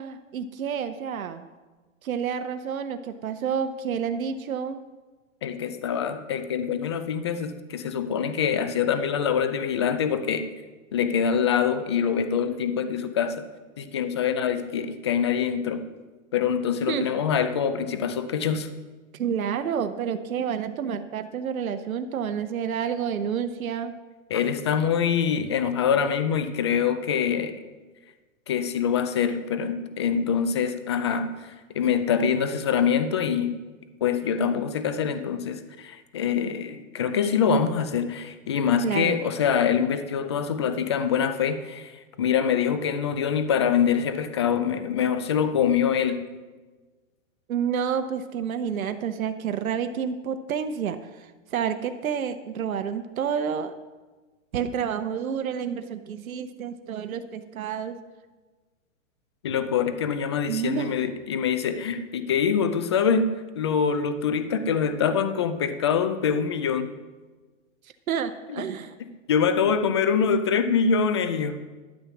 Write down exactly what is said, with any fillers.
¿Y qué? O sea, ¿quién le da razón o qué pasó? ¿Qué le han dicho? El que estaba, el que el dueño de la finca se- que se supone que hacía también las labores de vigilante porque le queda al lado y lo ve todo el tiempo desde su casa. Dice que no sabe nada, es que, es que hay nadie dentro. Pero entonces lo Hmm, tenemos a él como principal sospechoso. claro, pero ¿qué? ¿Van a tomar cartas sobre el asunto? ¿Van a hacer algo? ¿Denuncia? Él está muy enojado ahora mismo y creo que, que sí lo va a hacer, pero ent- entonces, ajá, eh, me está pidiendo asesoramiento y pues yo tampoco sé qué hacer, entonces eh, creo que sí lo vamos a hacer. Y más que, Claro. o sea, él invirtió toda su plática en buena fe. Mira, me dijo que él no dio ni para vender ese pescado, me- mejor se lo comió él. No, pues que imagínate, o sea, qué rabia y qué impotencia. Saber que te robaron todo, el trabajo duro, la inversión que hiciste, todos los pescados. Y lo peor es que me llama diciendo y me, No. y me dice, ¿y qué hijo? ¿Tú sabes lo- los turistas que los estafan con pescados de un millón? Yo me acabo de comer uno de tres millones, hijo.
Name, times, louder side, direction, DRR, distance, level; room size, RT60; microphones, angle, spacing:
voice 1, 0.0-1.4 2.0-4.8 16.9-17.1 19.2-23.9 38.8-39.3 47.5-53.7 54.5-58.0 60.5-60.9 68.1-68.9, right 7 dB, 90° right, 9 dB, 0.9 m, -29 dB
voice 2, 5.4-10.5 10.9-13.4 13.8-15.9 16.3-18.7 24.3-27.5 28.5-33.5 34.0-46.3 59.4-63.3 63.6-66.9 68.5-68.6 69.3-71.6, left 7 dB, 20° left, 10 dB, 0.3 m, -25 dB
12.5 x 7.4 x 6.0 m, 1.3 s
hypercardioid pair, 155°, 40 cm